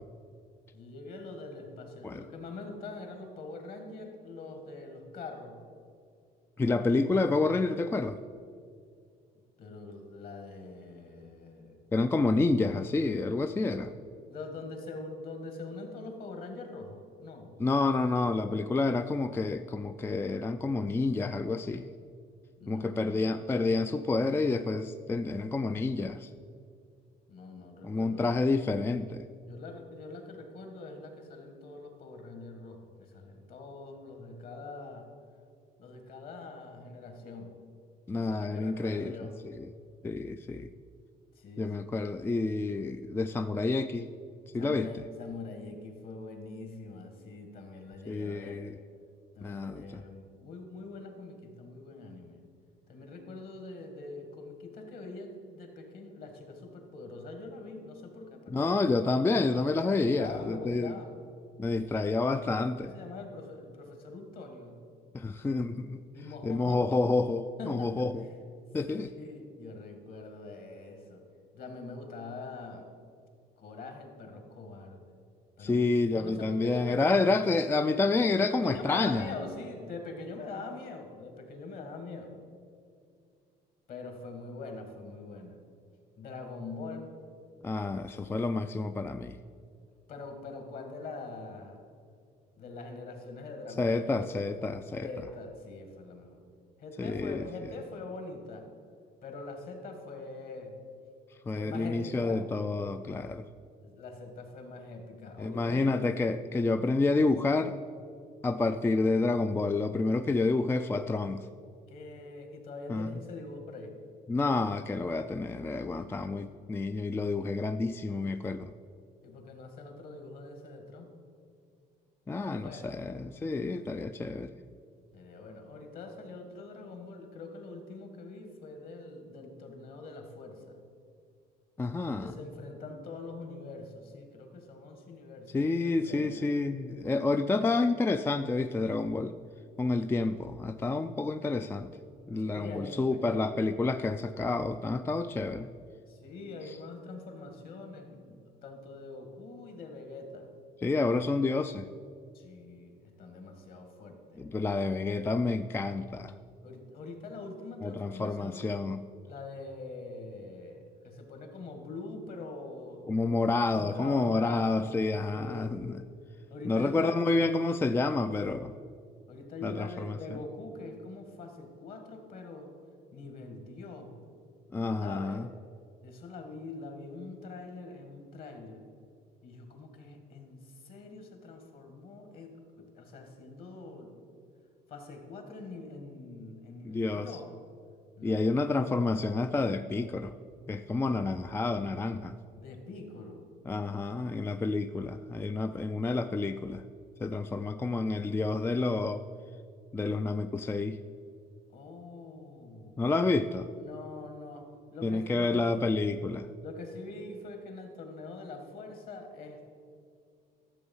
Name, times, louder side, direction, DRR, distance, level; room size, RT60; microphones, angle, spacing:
voice 1, 0.7-5.6 9.6-11.8 14.3-17.6 22.6-23.3 27.3-28.3 29.5-35.1 35.8-37.6 38.1-39.3 41.4-41.7 44.6-48.6 49.3-52.4 52.9-58.8 59.5-61.2 61.7-62.2 62.7-64.9 66.1-67.1 67.6-68.1 68.9-71.2 71.5-72.9 73.6-75.1 75.6-75.9 76.1-77.2 78.4-82.3 83.9-85.6 86.2-87.1 90.1-91.8 92.6-94.5 95.0-96.4 96.8-98.7 99.2-100.8 101.5-102.4 103.8-106.0 111.9-113.9 115.9-116.3 119.2-121.1 122.3-123.0 125.1-130.8 132.1-136.5 142.4-143.6 146.0-150.5 152.3-154.6 156.6-158.6 159.3-163.1 163.8-164.6 165.3-166.0 166.5-167.2 169.3-172.7 173.1-174.2 175.0-175.5 176.0-178.8 179.4-184.2 184.9-187.5 188.2-188.4 192.5-193.5 201.7-202.9 203.8-204.7 204.9-205.6 206.6-209.7, left 3 dB, 60° left, 5 dB, 2.0 m, -44 dB
voice 2, 6.6-8.2 11.9-13.9 17.6-21.9 22.7-26.3 27.8-29.2 38.1-39.7 40.0-40.7 41.6-44.1 44.5-44.9 48.1-48.8 49.4-50.0 58.5-61.0 61.6-62.9 65.1-66.0 66.4-68.2 68.7-69.1 75.6-79.3 87.6-89.4 93.8-95.1 97.0-97.5 101.5-103.4 105.4-107.8 108.4-111.5 112.9-113.2 114.3-118.7 122.3-124.5 131.8-132.3 135.5-139.3 139.8-141.9 142.3-145.7 150.8-151.9 154.4-156.3 157.8-159.0 163.1-166.0 166.6-168.7 169.6-170.2 174.7-175.5 186.8-187.3 188.2-190.3 190.7-192.4 193.7-196.8 197.2-199.2 199.9-201.0 203.0-203.7 205.0-206.5, left 3 dB, 15° left, 9 dB, 0.3 m, -29 dB
13.0 x 7.1 x 5.5 m, 2.3 s
cardioid pair, 110°, 17 cm